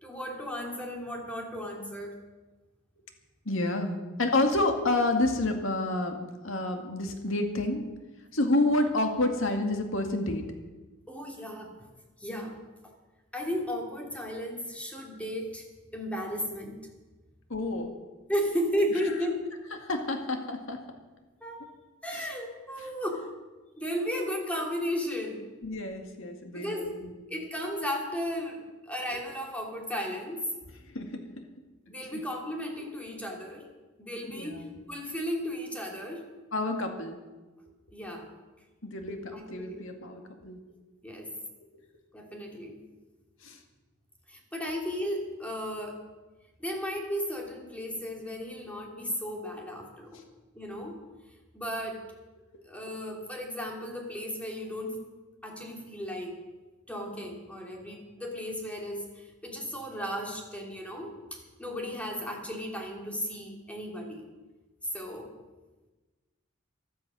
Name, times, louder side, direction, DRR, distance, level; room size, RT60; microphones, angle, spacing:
voice 1, 0.0-2.2 11.1-11.7 12.2-12.6 13.3-15.6 15.9-16.8 18.3-19.4 21.4-21.6 22.0-23.3 23.8-25.5 26.5-26.9 27.3-30.4 31.9-33.6 34.0-36.2 37.9-38.3 39.3-39.8 41.0-41.3 42.1-42.7 44.3-46.0 46.6-50.2 50.5-51.0 51.5-52.0 52.6-55.0 55.4-56.3 56.9-64.3 64.8-65.3, equal, 5° left, 0 dB, 2.8 m, -34 dB
voice 2, 3.5-6.2 6.4-7.8 8.3-10.5 17.5-18.0 19.8-20.8 22.1-22.3 25.6-27.1 30.9-31.2 32.1-32.2 34.3-34.7 36.5-37.2 38.8-40.6 43.4-43.6, left 2 dB, 65° left, 4 dB, 2.1 m, -29 dB
15.0 x 12.5 x 6.2 m, 1.2 s
head